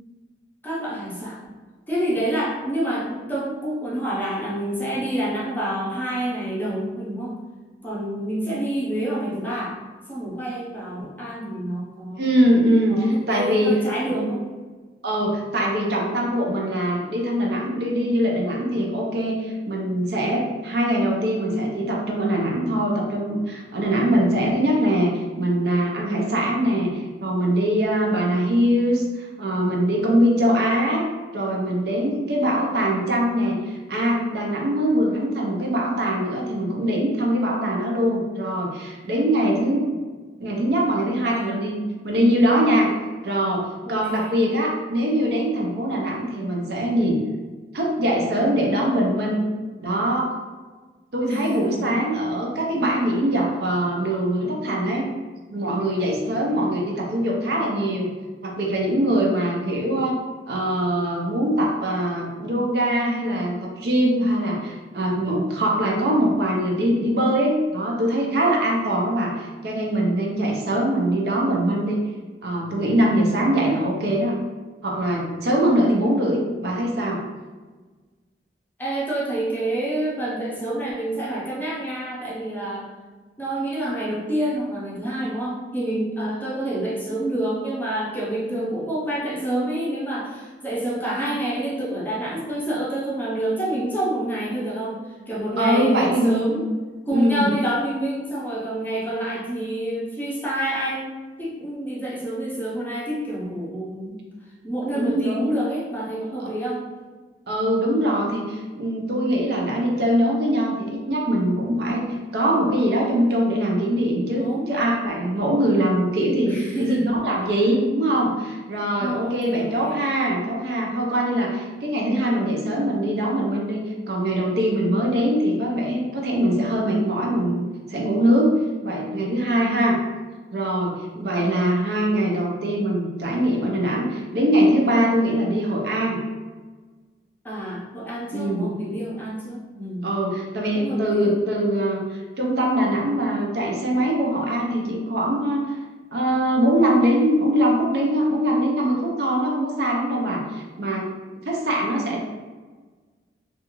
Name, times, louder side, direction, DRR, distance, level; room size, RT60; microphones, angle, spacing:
voice 1, 0.6-1.5 1.9-7.4 7.8-9.8 10.1-12.3 12.9-14.5 41.2-41.6 43.8-44.4 51.3-52.0 78.8-82.9 83.4-95.0 95.3-96.6 97.1-101.1 101.4-104.2 104.6-106.8 114.2-114.7 116.4-117.1 119.0-120.0 122.1-122.4 128.2-128.4 131.1-131.5 137.4-140.1 140.7-141.3, right 1 dB, 10° left, -6 dB, 0.6 m, -28 dB
voice 2, 12.2-13.8 14.1-14.3 15.0-31.0 31.3-40.0 40.4-42.9 43.2-47.2 47.7-49.4 49.8-50.3 51.1-55.1 55.5-58.1 58.4-60.1 60.5-72.0 72.4-74.4 74.8-77.2 95.6-96.7 97.1-97.5 104.9-105.5 106.4-106.5 107.5-123.8 124.1-127.6 127.9-128.5 128.8-130.0 130.5-136.2 138.3-138.7 140.0-145.7 146.1-151.1 151.5-152.3, right 1 dB, 65° right, -2 dB, 0.5 m, -22 dB
2.4 x 2.4 x 2.9 m, 1.3 s
head